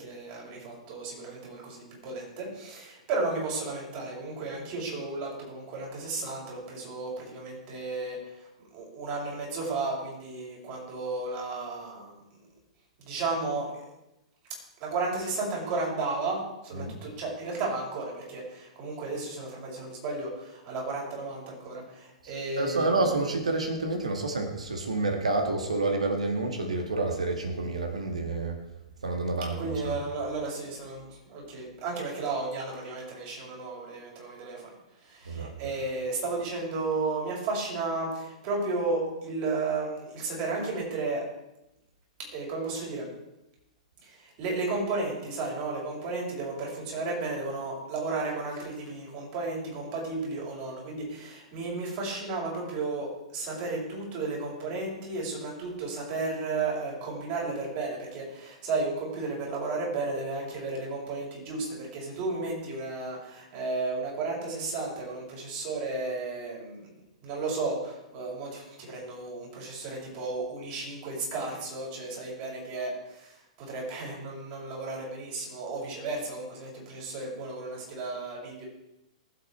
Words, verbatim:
avrei fatto sicuramente qualcosa di più potente, però non mi posso lamentare. Comunque anch'io ho un laptop con quaranta sessanta, l'ho preso praticamente un anno e mezzo fa, quindi quando la, diciamo, la quaranta sessanta ancora andava, soprattutto, cioè in realtà va ancora, perché comunque adesso sono tornati, se non mi sbaglio, alla quaranta novanta ancora. E... Eh, no, sono uscite recentemente, non so se sul mercato o solo a livello di annuncio, addirittura la serie cinquemila, quindi stanno andando avanti. Quindi cioè. allora sì, sono... ok, anche perché là ogni anno praticamente ne esce uno nuovo, praticamente come i telefoni. Uh-huh. E stavo dicendo, mi affascina proprio il, il sapere anche mettere, eh, come posso dire, le, le componenti, sai, no? Le componenti devono, per funzionare bene, devono lavorare con altri tipi di componenti compatibili o non, quindi mi, mi affascinava proprio sapere tutto delle componenti e soprattutto saper eh, combinarle per bene, perché sai, un computer per lavorare bene deve anche avere le componenti giuste, perché se tu mi metti una, eh, una quaranta sessanta con un processore, non lo so, eh, mo ti, ti prendo un processore tipo un i cinque scarso, cioè sai bene che potrebbe non, non lavorare benissimo, o viceversa, comunque se metti un processore buono con una scheda video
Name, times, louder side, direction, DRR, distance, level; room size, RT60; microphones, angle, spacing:
voice 1, 0.0-12.2 13.0-13.8 14.8-23.0 29.6-34.7 35.0-41.2 42.3-43.1 44.0-78.6, right 3 dB, 45° right, -2 dB, 5.7 m, -33 dB
voice 2, 22.2-28.6 29.0-30.0 35.3-35.5, right 2 dB, 75° right, 5 dB, 2.0 m, -29 dB
19.5 x 8.2 x 4.6 m, 0.90 s
figure-of-eight pair, 105°, 4 cm